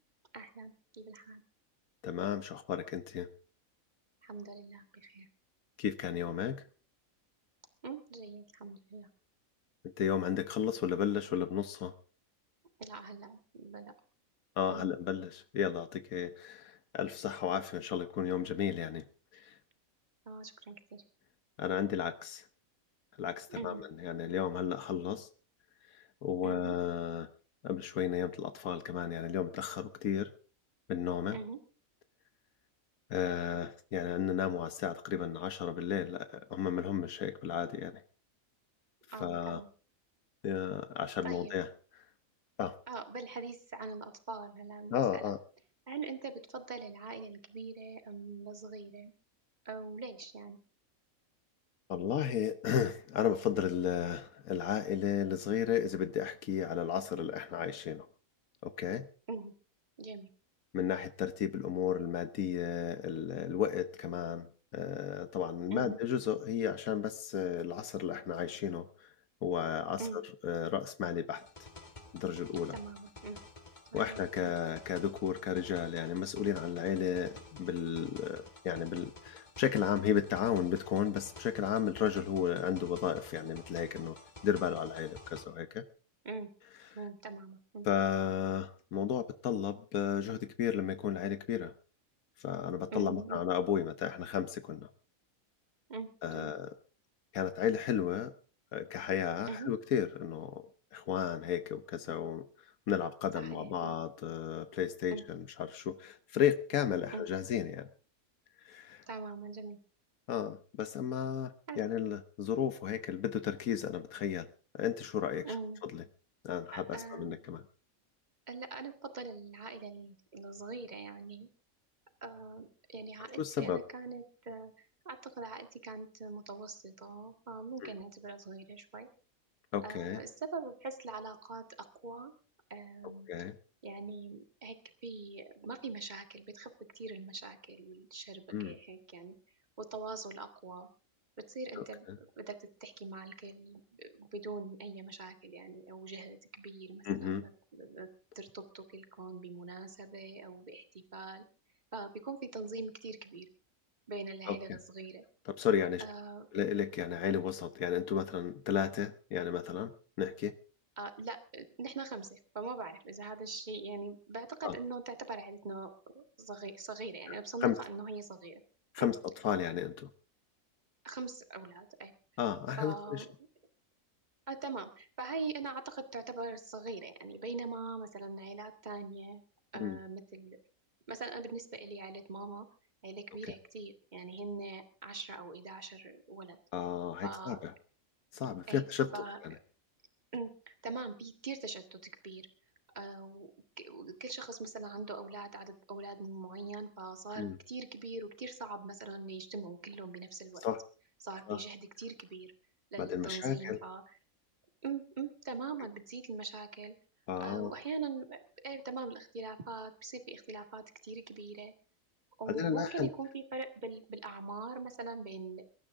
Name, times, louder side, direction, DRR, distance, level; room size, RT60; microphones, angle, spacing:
voice 1, 0.3-1.4 4.2-5.3 7.8-9.1 12.8-13.9 14.7-14.9 20.3-21.0 23.5-23.8 26.4-26.7 31.3-31.6 39.1-39.7 41.2-41.5 42.9-45.3 45.9-49.1 49.7-50.6 59.3-59.5 60.0-60.3 65.7-66.0 70.0-70.2 72.7-73.4 73.9-74.5 86.2-86.5 86.9-87.9 92.9-93.4 95.9-96.5 99.5-99.7 103.4-104.0 105.1-105.2 107.1-107.2 109.1-109.8 111.7-111.8 115.4-115.8 116.7-117.3 118.5-121.5 122.2-129.1 129.8-131.6 132.0-132.3 132.7-133.3 133.8-134.8 135.0-139.3 139.8-140.9 141.5-142.1 142.4-148.1 148.4-150.8 151.1-151.5 151.9-153.5 154.1-155.2 156.0-156.5 161.0-168.6 169.0-169.1 171.0-172.1 172.8-173.3 174.5-179.4 179.7-180.6 181.1-182.7 183.0-186.6 187.2-187.6 188.7-188.8 189.1-189.4 190.3-192.5 193.0-193.5 193.8-200.6 201.2-202.5 202.9-204.0 204.8-206.9 207.4-208.4 208.6-211.7 212.4-215.6, right 3 dB, 30° right, 6 dB, 2.0 m, -43 dB
voice 2, 2.0-3.3 5.8-6.6 10.0-11.9 14.6-19.0 19.3-19.6 21.6-22.4 23.2-25.3 25.9-27.3 27.6-30.3 30.9-31.4 33.1-38.0 39.2-39.6 40.4-42.0 42.6-42.8 44.9-45.4 51.9-58.1 58.6-59.1 60.7-69.1 69.4-71.4 72.1-72.8 73.9-84.2 84.4-85.8 87.8-91.7 92.4-94.9 96.2-96.7 97.3-98.3 98.7-102.5 102.9-107.9 108.6-109.0 110.3-114.5 114.7-115.5 115.8-116.0 116.4-117.6 123.4-123.8 127.8-127.9 129.7-130.2 133.0-133.5 138.5-138.7 141.8-142.2 147.0-147.4 154.5-154.8 155.5-156.0 156.5-159.9 160.2-160.5 164.6-164.7 167.6-167.8 168.9-169.2 169.4-170.1 172.4-173.2 179.7-180.0 186.7-187.7 188.3-189.5 197.4-197.6 200.6-200.8 201.5-201.6 203.0-203.8 207.3-207.7 212.5-213.1, left 9 dB, 90° left, 10 dB, 1.4 m, -34 dB
sound 1, 71.4-85.4, left 3 dB, 35° left, 2.2 m, -52 dB
23.5 x 12.5 x 3.7 m, 0.38 s
omnidirectional pair, 1.4 m